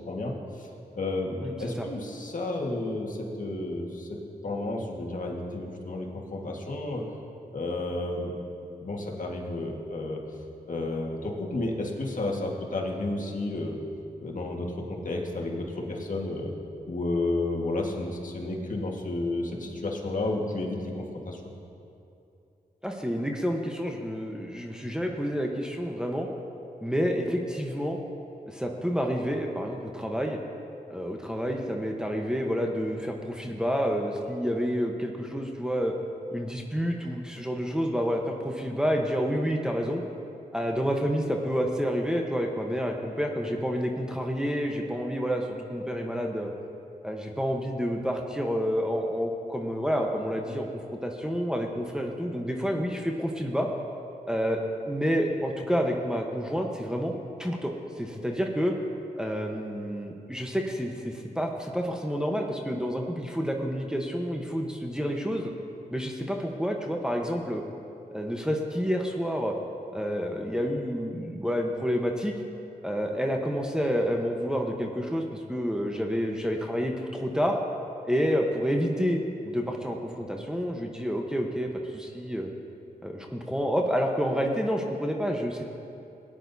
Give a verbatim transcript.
comprends bien. Hem, Oui, c'est est-ce ça. que ça, heu, cette, heu, cette tendance, je veux dire, à éviter justement les confrontations, heu bon, ça t'arrive, heu heu heu, dans ton couple, mais est-ce que ça ça peut t'arriver aussi, heu heu, dans d'autres contextes, avec d'autres personnes, heu, où, heu, voilà, ce n ce n'est que dans ce cette situation-là où tu évites les confrontations? Ah, c'est une excellente question, je me je me suis jamais posé la question vraiment, mais effectivement, ça peut m'arriver, par exemple au travail. Heu, au travail, ça m'est arrivé, voilà, de faire profil bas, heu, s'il y avait, heu, quelque chose, tu vois, heu, une dispute ou ce genre de choses, bah, voilà, faire profil bas et dire: «Oui, oui, tu as raison». Heu, dans ma famille, ça peut assez arriver, tu vois, avec ma mère, avec mon père, comme j'ai pas envie de les contrarier, j'ai pas envie, voilà, surtout que mon père est malade. Heu, j'ai pas envie de partir, heu, en en comme, heu, voilà, comme on l'a dit, en confrontation avec mon frère et tout. Donc des fois, oui, je fais profil bas, heu, mais en tout cas avec ma conjointe, c'est vraiment tout le temps. C'est c'est-à-dire que, hem, je sais que c'est c'est c'est pas c'est pas forcément normal parce que dans un couple, il faut de la communication, il faut de se dire les choses, mais je sais pas pourquoi, tu vois? Par exemple, heu, ne serait-ce qu'hier soir, heu, il y a eu, voilà, une problématique. Heu, elle a commencé à à m'en vouloir de quelque chose parce que, heu, j'avais j'avais travaillé pour trop tard et heu, pour éviter de partir en confrontation, je lui ai dit: «OK, OK, pas de souci, heu heu, je comprends». Hop, alors qu'en réalité non, je comprenais pas. Je sais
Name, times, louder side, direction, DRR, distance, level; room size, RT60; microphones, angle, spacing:
voice 1, 0.1-0.7 0.9-4.2 4.4-7.1 7.5-8.4 8.8-10.2 10.7-13.8 14.2-16.5 16.9-21.4, left 2 dB, 55° left, -1 dB, 1.7 m, -31 dB
voice 2, 1.4-1.9 22.8-26.3 26.8-28.0 28.5-30.4 30.9-35.9 36.3-40.0 40.5-46.5 47.0-50.7 51.0-53.7 54.3-54.6 54.8-57.1 57.4-57.7 58.0-58.7 59.2-65.5 65.9-67.6 68.1-69.5 69.9-72.3 72.8-77.6 78.0-82.5 83.0-85.6, equal, 5° right, 1 dB, 1.1 m, -29 dB
18.0 x 9.9 x 2.8 m, 2.7 s
cardioid pair, 55°, 16 cm